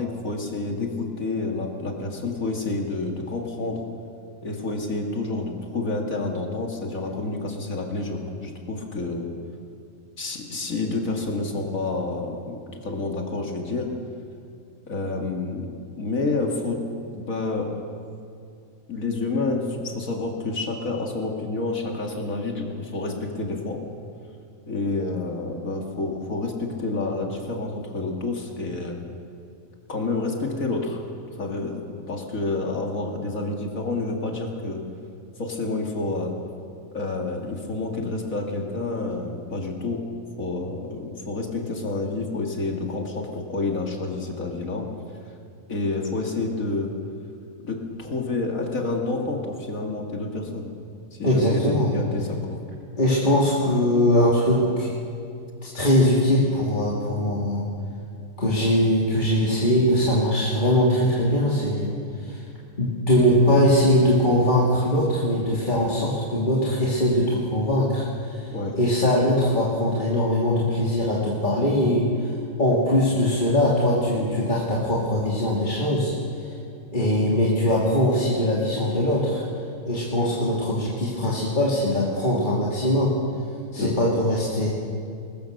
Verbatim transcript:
Il faut essayer d'écouter la, la personne, il faut essayer de, de comprendre, et il faut essayer toujours de trouver un terrain d'entente, c'est-à-dire la communication, c'est la clé. Je, je trouve que si, si les deux personnes ne sont pas totalement d'accord, je veux dire, euh, mais faut, bah, les humains, il faut savoir que chacun a son opinion, chacun a son avis, du coup, il faut respecter des fois. Et euh, bah, faut, faut respecter la, la différence entre nous tous et euh, quand même respecter l'autre. Ça veut- Parce que avoir des avis différents ne veut pas dire que forcément il faut, euh, euh, il faut manquer de respect à quelqu'un, euh, pas du tout. Il faut, faut respecter son avis, il faut essayer de comprendre pourquoi il a choisi cet avis-là. Et il faut essayer de, de trouver un terrain d'entente finalement entre les deux personnes, si jamais il y a un Exactement. désaccord. Et je pense qu'un truc très utile pour, euh, pour- que j'ai que j'ai essayé, que ça marche vraiment très très bien, c'est de ne pas essayer de convaincre l'autre, mais de faire en sorte que l'autre essaie de te convaincre. Ouais, Et ça, l'autre va prendre énormément de plaisir à te parler. Et en plus de cela, toi, tu, tu gardes ta propre vision des choses, et, mais tu apprends aussi de la vision de l'autre. Et je pense que notre objectif principal, c'est d'apprendre un maximum. c'est C'est pas de ça. rester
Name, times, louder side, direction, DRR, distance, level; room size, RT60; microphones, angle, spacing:
voice 1, 0.0-3.8 4.4-9.3 10.2-13.9 14.9-16.8 17.1-17.7 18.9-23.8 24.7-29.0 29.9-31.0 31.3-34.8 35.4-36.3 36.9-40.0 40.4-44.9 45.7-46.9 47.6-50.7 51.1-52.6 68.5-68.8 83.8-84.1, left 3 dB, 85° left, 1 dB, 2.6 m, -29 dB
voice 2, 51.2-51.9 53.0-54.9 55.6-57.7 58.4-61.9 62.2-62.4 62.8-68.5 68.7-72.3 72.6-76.5 76.9-79.4 79.9-83.1 83.7-84.7, left 1 dB, 35° left, -6 dB, 2.9 m, -21 dB
22.5 x 20.5 x 6.6 m, 2.5 s
omnidirectional pair, 1.4 m